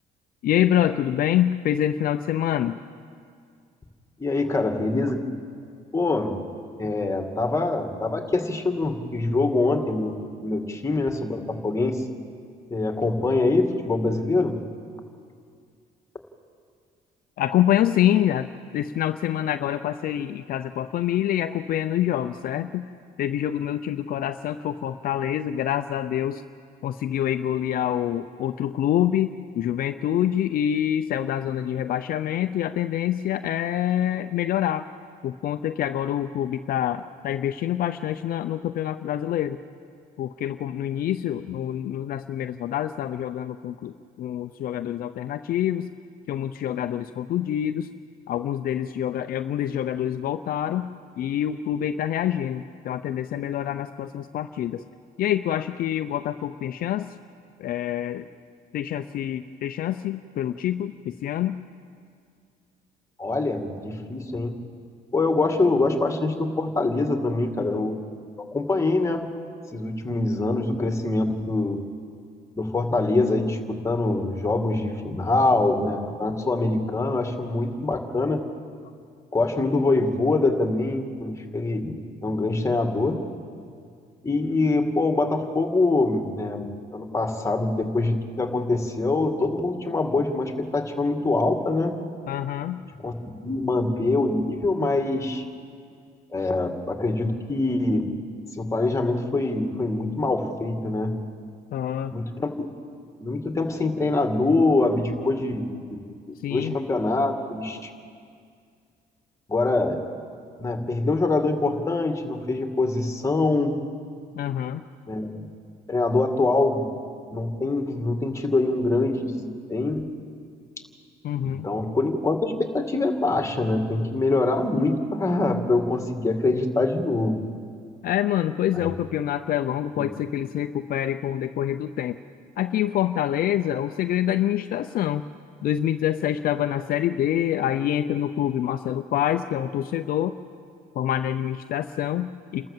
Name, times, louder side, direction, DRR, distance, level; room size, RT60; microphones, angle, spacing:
voice 1, 0.4-2.8 17.4-18.5 18.7-22.9 23.2-26.4 26.8-34.8 35.2-39.6 40.2-45.9 46.3-47.9 48.3-50.9 51.2-54.8 55.2-57.1 57.6-58.3 58.7-61.6 92.3-92.8 101.7-102.1 106.4-106.8 114.4-114.8 121.2-121.7 128.0-132.2 132.6-135.2 135.6-140.4 140.9-142.7, left 11 dB, 60° left, 9 dB, 0.6 m, -26 dB
voice 2, 4.2-5.2 5.9-6.3 6.8-10.1 10.4-12.0 12.7-14.6 63.2-64.6 65.1-67.9 68.4-69.3 69.7-71.8 72.6-78.4 79.3-83.2 84.2-92.0 93.0-95.4 96.3-98.1 98.6-101.1 102.1-102.5 103.2-105.6 105.9-106.0 106.5-107.9 109.5-110.0 110.6-113.8 115.1-115.5 115.9-116.9 117.3-120.0 121.4-127.4 128.7-128.9 130.0-130.1, left 2 dB, 15° left, 5 dB, 2.3 m, -24 dB
29.5 x 13.5 x 7.4 m, 2.2 s
cardioid pair, 110°, 17 cm